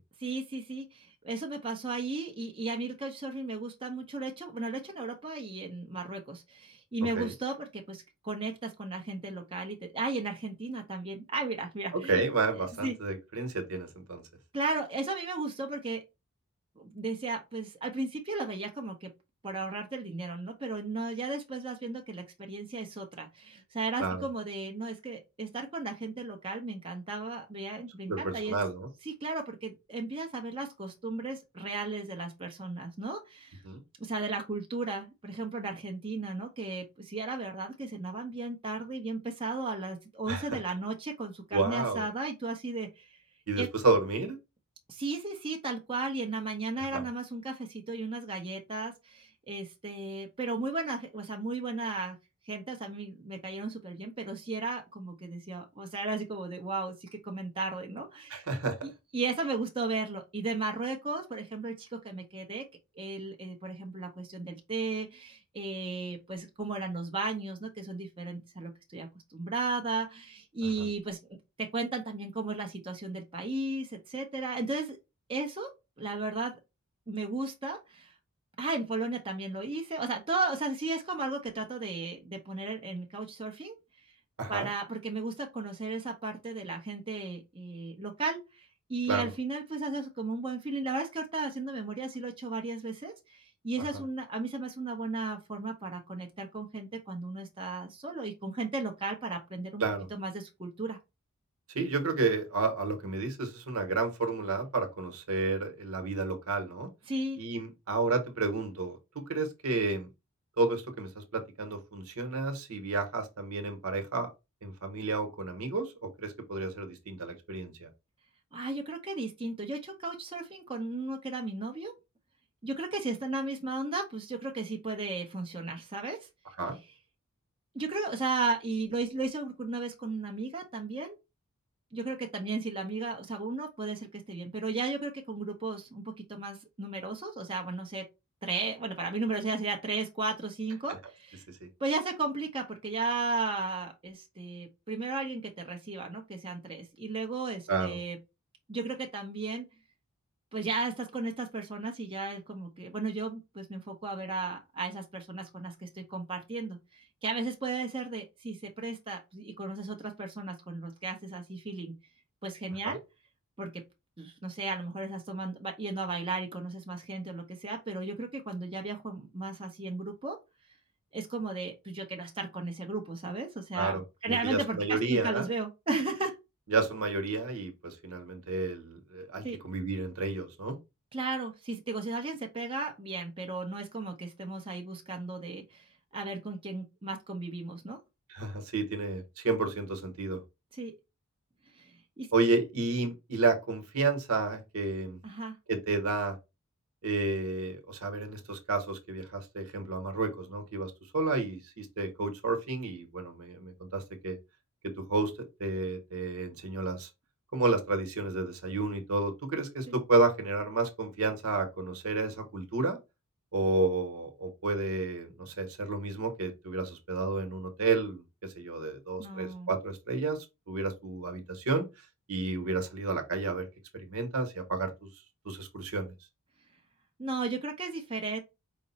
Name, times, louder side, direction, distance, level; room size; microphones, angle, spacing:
voice 1, 0.2-12.2 12.8-12.9 14.5-16.0 16.8-19.1 19.4-28.6 29.0-33.6 34.0-43.2 43.6-43.7 44.9-52.2 52.4-58.4 58.8-62.6 63.0-71.2 71.6-75.0 75.3-75.7 76.0-76.6 77.1-78.1 78.6-83.8 84.5-99.8 100.1-101.0 107.1-107.4 118.5-121.9 122.6-126.2 127.7-131.2 131.9-138.0 138.4-141.5 141.8-148.2 148.7-149.6 150.5-161.9 162.4-163.0 163.6-163.7 164.2-170.4 171.1-176.4 179.4-179.6 181.1-188.0 190.7-191.0 191.7-192.3 195.2-195.6 209.9-210.0 219.2-219.7 227.2-228.4, right 3 dB, 25° right, 0.6 m, -35 dB
voice 2, 11.9-14.2 24.0-24.2 28.0-28.9 33.6-33.8 40.3-40.6 41.5-42.0 43.5-44.4 46.8-47.0 58.3-58.9 70.8-70.9 84.4-84.7 89.1-89.3 93.9-94.0 99.8-100.1 101.7-106.9 107.4-110.1 110.6-114.3 114.6-117.9 126.6-126.7 147.7-148.0 162.8-162.9 173.7-175.5 176.7-180.8 188.3-190.4 192.3-195.2 195.7-196.4 197.0-204.4 204.8-205.3 205.6-207.1 207.5-213.0 213.5-220.4 220.7-221.8 222.3-223.7 223.9-224.9 225.4-226.1, right 3 dB, 80° right, 1.0 m, -31 dB
5.0 x 2.0 x 4.0 m
head